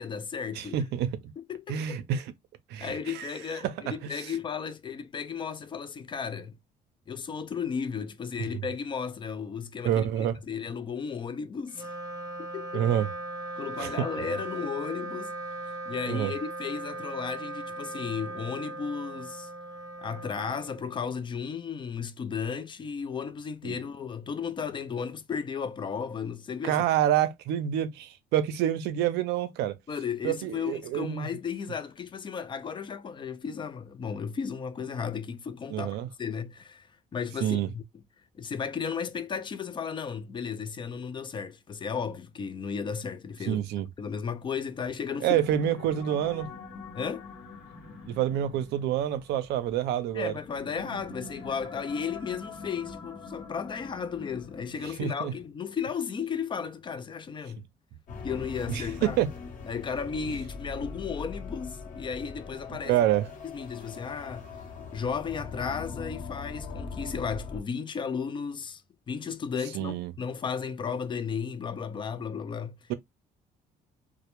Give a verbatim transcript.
ia dar certo. Aí ele pega, ele pega e fala, ele pega e mostra e fala assim, cara, eu sou outro nível. Tipo assim, ele pega e mostra o esquema que ele fez. Aham, Assim, ele alugou um ônibus, aham, colocou a galera no ônibus, e aí aham. ele fez a trollagem de tipo assim, ônibus atrasa por causa de um estudante e o ônibus inteiro, todo mundo tava dentro do ônibus, perdeu a prova. Não sei, viu essa? Caraca, que doideira. Pior que isso aí eu não cheguei a ver, não, cara. Mano, Pior que. esse foi um dos que eu mais eh, dei risada. Porque, tipo assim, mano, agora eu já con- eu fiz a. Bom, eu fiz uma coisa errada aqui que foi eh, contar pra Aham, você, né? Mas, tipo assim, sim. você vai criando uma expectativa, você fala, não, beleza, esse ano não deu certo. Tipo assim, é óbvio que não ia dar certo. Ele fez, Sim, sim. fez a mesma coisa e tal, e chega no É, ele fez a final. mesma coisa do ano. Hã? Ele faz a mesma coisa todo ano, a pessoa achava, vai dar errado É, vai, agora. vai dar errado, vai ser igual e tal. E ele mesmo fez, tipo, só pra dar errado mesmo. Aí chega no final, que, no finalzinho que ele fala, cara, você acha mesmo que eu não ia acertar? Aí o cara me, tipo, me aluga um ônibus e aí depois aparece Cara, as mídias, tipo assim, ah, jovem atrasa e faz com que, sei lá, tipo, vinte alunos, vinte estudantes não, sim. não fazem prova do Enem, blá, blá, blá, blá, blá, blá.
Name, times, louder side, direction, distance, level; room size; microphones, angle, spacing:
voice 1, 0.0-0.9 1.4-2.0 2.8-6.5 7.1-10.1 10.5-11.9 12.4-12.9 13.6-19.5 20.0-26.8 29.9-37.8 38.3-43.6 44.0-45.4 46.9-47.3 50.1-57.6 58.2-59.2 59.7-63.0 63.4-64.5 64.9-68.8 69.1-72.8, left 6 dB, 30° left, 0.3 m, -34 dB
voice 2, 0.5-1.3 1.7-2.3 2.7-3.3 3.6-4.3 9.8-10.4 12.7-13.1 13.8-13.9 16.0-16.3 23.6-23.8 26.6-29.7 30.2-31.3 35.7-36.1 37.4-37.7 43.5-43.9 45.2-46.5 48.1-50.3 54.8-55.3 58.7-59.3 62.8-63.3 69.7-70.1 72.9-73.0, right 11 dB, 80° right, 0.5 m, -27 dB
Wind instrument woodwind instrument, 11.7-21.3, right 2 dB, 20° right, 0.7 m, -38 dB
sound 1, 45.1-54.9, left 4 dB, 85° left, 0.8 m, -45 dB
sound 2, 58.1-67.6, left 5 dB, 50° left, 0.8 m, -40 dB
2.1 x 2.1 x 2.9 m
cardioid pair, 110°, 17 cm